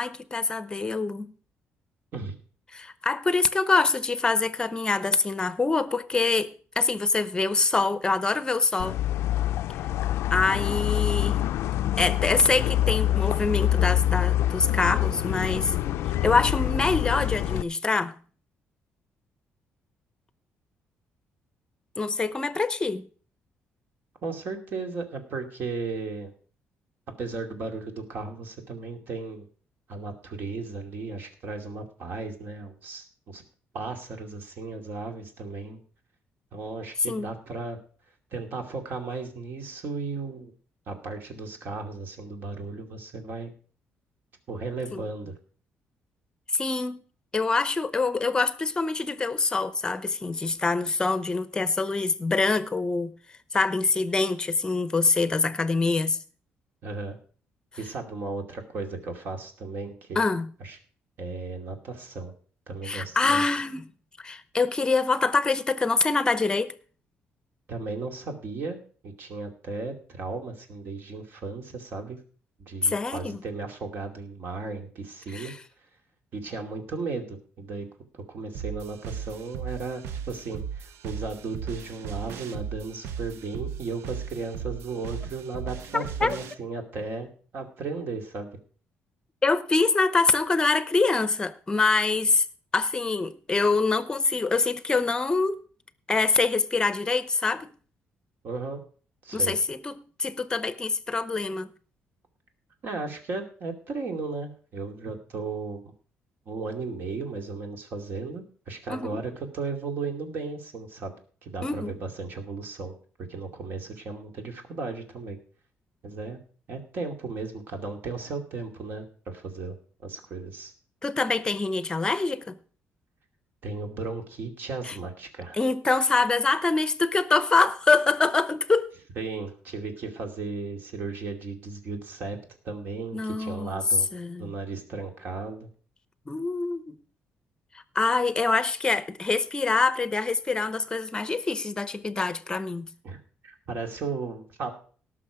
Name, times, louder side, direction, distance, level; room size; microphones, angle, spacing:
voice 1, 0.0-1.3 2.7-9.0 10.3-11.4 12.0-15.7 16.2-18.1 22.0-23.1 37.1-37.3 44.9-45.0 46.5-47.0 47.3-53.1 53.5-56.2 60.2-60.5 62.8-63.9 64.2-66.7 72.8-73.4 75.3-75.6 85.9-86.4 89.4-92.4 92.7-95.6 96.1-97.7 99.3-101.7 108.9-109.2 111.6-112.0 121.0-122.5 124.8-125.0 125.5-128.9 133.1-133.8 134.1-134.5 136.3-137.0 137.9-142.9, left 3 dB, 20° left, 0.8 m, -25 dB
sound 1, 8.8-17.6, left 12 dB, 80° left, 0.4 m, -26 dB
voice 2, 24.2-26.3 27.2-29.5 29.9-33.4 33.7-35.8 36.5-37.8 38.3-40.5 40.9-43.5 44.5-45.3 56.8-57.2 57.8-60.2 60.6-60.8 61.2-62.3 62.7-63.4 67.7-68.8 69.0-72.2 72.7-75.5 76.3-77.9 78.3-88.5 98.4-98.8 99.2-99.6 102.8-105.8 106.5-111.1 111.4-112.9 113.3-115.4 116.0-116.4 116.7-119.7 120.0-120.7 123.6-125.6 129.2-132.4 132.6-134.1 134.4-135.7 143.0-143.2 143.4-144.7, right 4 dB, 55° right, 2.5 m, -35 dB
sound 2, 78.5-86.5, right 8 dB, 75° right, 0.7 m, -37 dB
18.0 x 6.4 x 4.9 m
cardioid pair, 145°, 4 cm